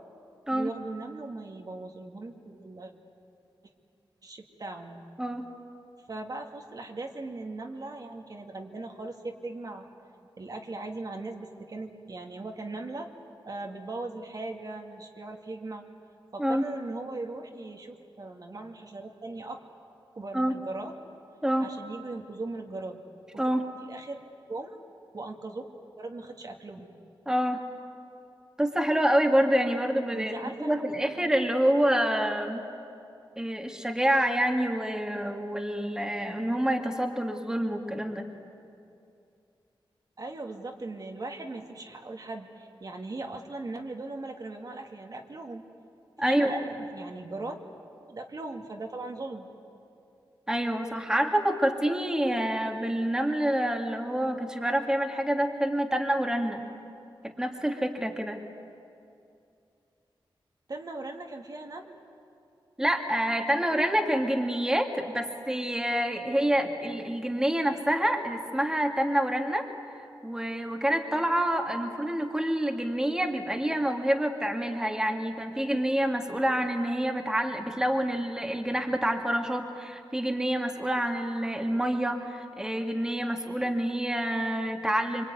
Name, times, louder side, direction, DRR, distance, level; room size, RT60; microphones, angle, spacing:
voice 1, 0.5-2.9 4.2-5.1 6.1-9.9 10.4-13.1 13.4-15.8 16.3-19.6 20.1-20.9 21.6-23.0 23.3-24.2 24.5-24.8 25.1-25.7 26.0-27.0 30.1-31.3 40.2-45.6 46.2-47.6 48.1-49.5 60.7-62.0, right 2 dB, 45° right, 3 dB, 2.1 m, -39 dB
voice 2, 27.3-27.6 28.6-30.3 30.6-32.6 33.4-38.2 46.2-46.6 50.5-56.6 57.2-58.4 62.8-69.6 70.2-85.2, right 1 dB, 5° right, 3 dB, 2.1 m, -27 dB
25.5 x 24.5 x 9.6 m, 2.6 s
wide cardioid pair, 95°, 9 cm